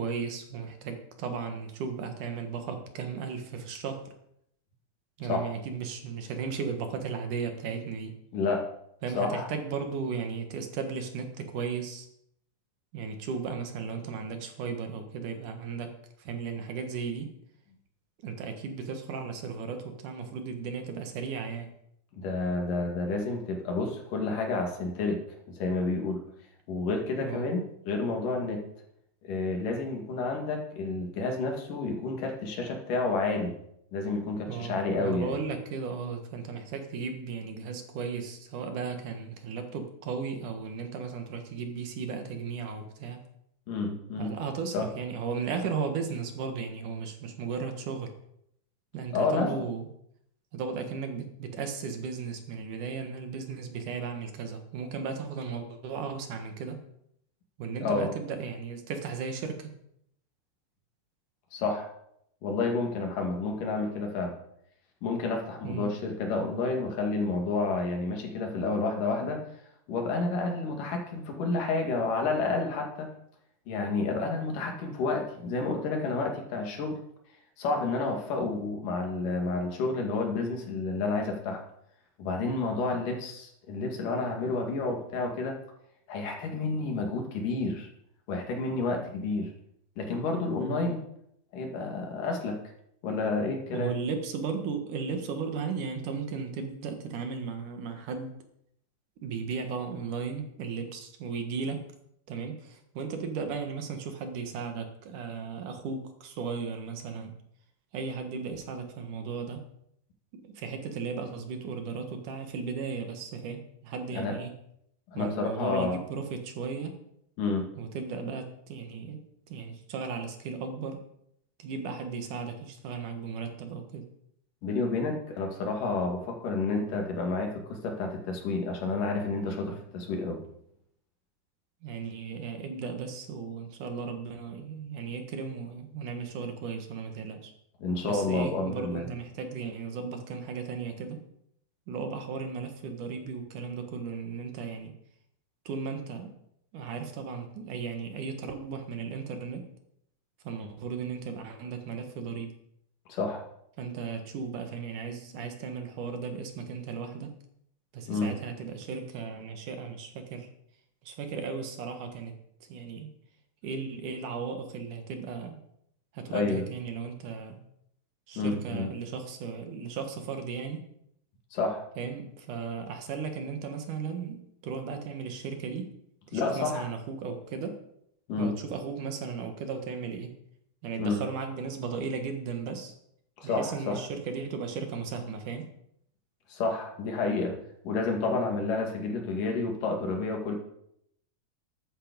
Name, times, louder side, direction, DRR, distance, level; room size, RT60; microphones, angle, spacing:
voice 1, 0.0-4.0 5.2-8.1 9.0-12.1 12.9-15.9 16.2-17.3 18.2-21.7 27.2-27.5 34.5-43.2 44.2-48.1 48.9-49.9 50.5-56.8 57.6-59.7 65.6-65.9 90.6-90.8 93.7-98.4 99.2-101.8 102.3-107.3 107.9-109.6 110.4-114.5 115.1-117.0 117.8-119.2 119.5-121.0 121.6-124.0 131.8-137.5 138.0-141.2 141.9-144.9 145.7-146.3 146.7-149.7 150.4-152.5 153.8-157.3 157.9-160.5 161.0-162.4 162.7-163.1 163.6-165.6 166.1-167.6 168.3-170.9 172.0-175.9 176.3-177.8 178.4-180.3 180.8-182.9 183.4-185.7, right 5 dB, 75° right, 6 dB, 3.2 m, -35 dB
voice 2, 8.3-8.7 9.2-9.5 22.1-25.2 25.5-26.2 26.7-28.6 29.2-33.5 33.9-35.4 43.7-44.4 44.7-44.9 49.1-49.6 57.8-58.1 61.5-61.9 62.4-64.3 65.0-69.4 69.9-73.1 73.7-77.0 77.6-81.6 82.2-85.6 86.1-87.9 88.3-89.5 90.0-91.0 91.5-92.6 93.0-93.9 114.1-114.4 115.1-116.0 117.4-117.7 124.6-130.5 137.8-139.1 153.1-153.4 158.1-158.4 166.3-166.7 168.4-168.9 171.5-171.8 176.3-176.9 178.3-178.6 181.0-181.2 183.4-184.0 186.5-187.6 187.8-190.5, left 3 dB, 85° left, 2 dB, 3.9 m, -30 dB
14.0 x 11.5 x 5.3 m, 0.74 s
omnidirectional pair, 3.6 m